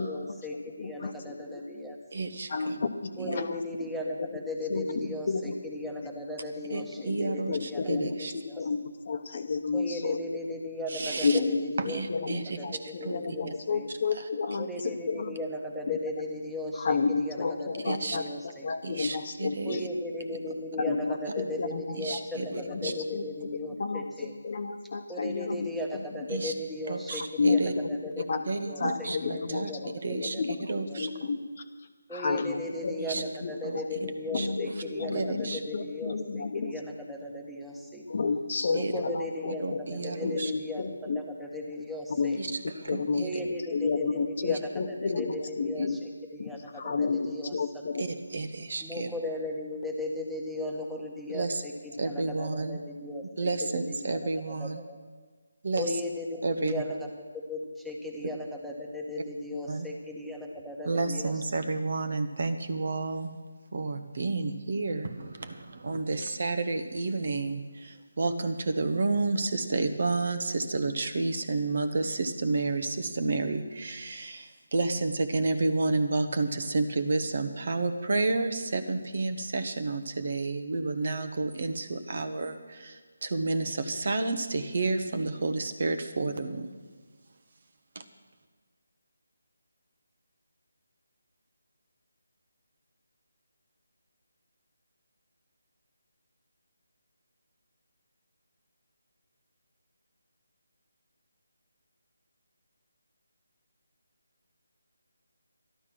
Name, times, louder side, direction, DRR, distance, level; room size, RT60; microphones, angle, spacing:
voice 1, 0.0-2.0 3.2-8.7 9.7-12.0 12.6-13.9 14.6-19.0 19.6-24.3 25.1-28.3 28.6-30.4 30.8-31.3 32.1-38.1 38.7-42.4 43.2-48.0 48.8-54.2 54.5-55.0 55.7-61.7, left 1 dB, ahead, -1 dB, 1.4 m, -37 dB
voice 2, 0.8-1.1 1.5-1.6 2.5-3.9 4.2-4.4 4.7-4.9 5.3-5.6 7.1-10.2 11.2-11.7 12.1-12.7 13.1-15.3 15.9-16.0 16.8-19.9 20.8-22.2 22.5-23.3 23.8-25.7 27.4-27.6 28.3-28.4 28.8-31.4 32.1-33.5 34.3-36.7 38.1-39.8 40.2-41.2 42.2-42.4 42.9-43.3 43.7-46.0 46.8-48.0, left 4 dB, 45° left, 8 dB, 1.0 m, -31 dB
voice 3, 2.1-2.8 3.2-3.4 6.7-8.3 10.9-11.4 11.9-12.6 13.0-13.2 14.1-14.3 17.8-18.2 18.8-19.7 22.0-22.5 22.8-22.9 26.3-26.5 26.9-27.7 28.5-29.7 30.0-31.3 33.0-33.2 33.6-33.8 34.3-34.5 35.1-35.6 38.7-38.9 39.6-40.5 42.4-42.5 42.8-43.4 44.5-44.6 45.7-45.9 48.0-49.1 51.3-51.6 52.0-52.8 53.4-54.8 55.6-55.9 56.4-56.8 59.7-59.9 60.8-63.3 63.7-86.7 87.9-88.0, right 3 dB, 55° right, 8 dB, 1.3 m, -31 dB
12.5 x 11.5 x 6.2 m, 1.4 s
figure-of-eight pair, 155°, 0 cm